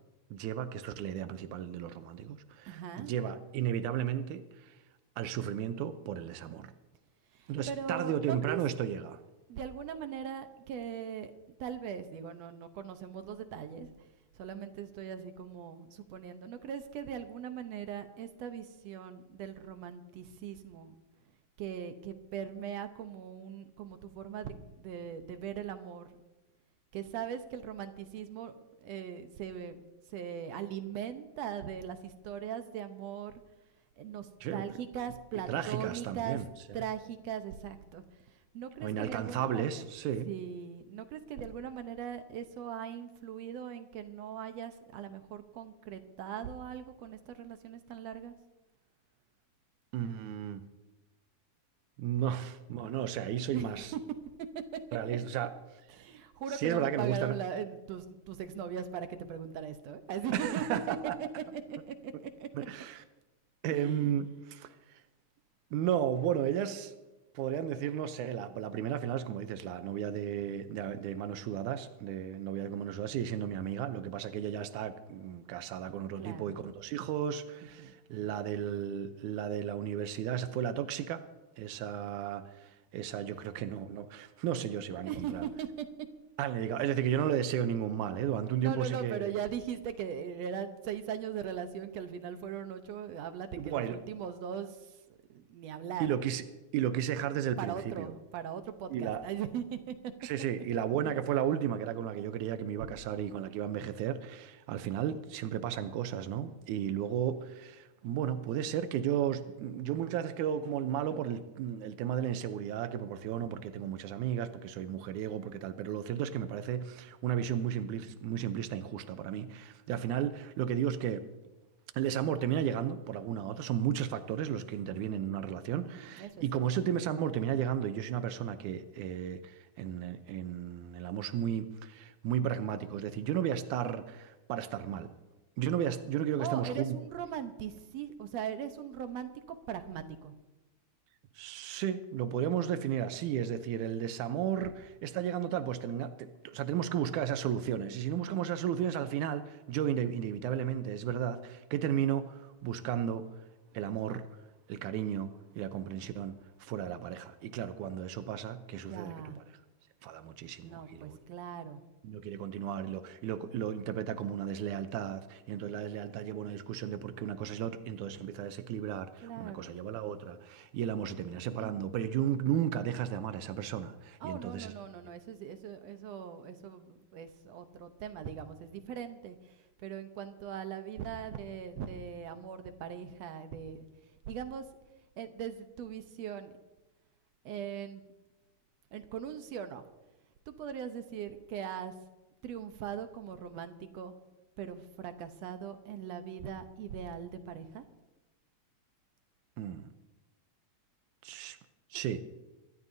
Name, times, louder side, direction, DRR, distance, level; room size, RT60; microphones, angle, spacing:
voice 1, 0.3-4.8 5.2-6.7 7.5-9.2 34.4-34.7 35.5-36.4 38.8-40.3 49.9-50.6 52.0-53.9 54.9-55.5 56.6-57.4 60.3-61.2 62.6-63.0 63.6-65.0 65.7-66.9 67.4-81.2 81.6-85.5 86.4-89.3 93.6-94.0 96.0-96.4 96.7-98.1 98.9-99.2 100.2-121.2 121.9-135.1 135.6-137.0 141.4-153.3 153.7-154.2 154.7-159.1 160.0-161.2 162.0-174.7 199.6-199.9 201.2-201.6 201.9-202.2, right 10 dB, 85° right, 10 dB, 2.2 m, -34 dB
voice 2, 2.7-3.1 7.3-8.6 9.5-11.3 11.6-13.9 14.4-21.0 21.6-26.1 26.9-29.8 30.1-33.4 34.0-36.4 36.7-39.8 40.3-48.3 53.5-53.6 53.9-54.0 54.7-54.8 55.9-62.5 63.7-64.1 76.2-76.7 77.8-77.9 83.3-83.4 85.1-85.9 88.6-95.0 95.3-96.1 97.6-100.1 101.0-101.1 108.0-108.5 125.7-126.6 136.4-140.4 158.9-159.4 160.6-161.8 169.2-169.8 171.6-171.7 174.2-179.6 179.8-183.9 184.3-184.7 185.2-186.5 187.5-188.0 188.9-189.9 190.5-192.0 192.4-194.2 194.6-197.8, right 8 dB, 70° right, 9 dB, 1.9 m, -40 dB
26.0 x 12.5 x 2.7 m, 1.1 s
omnidirectional pair, 3.4 m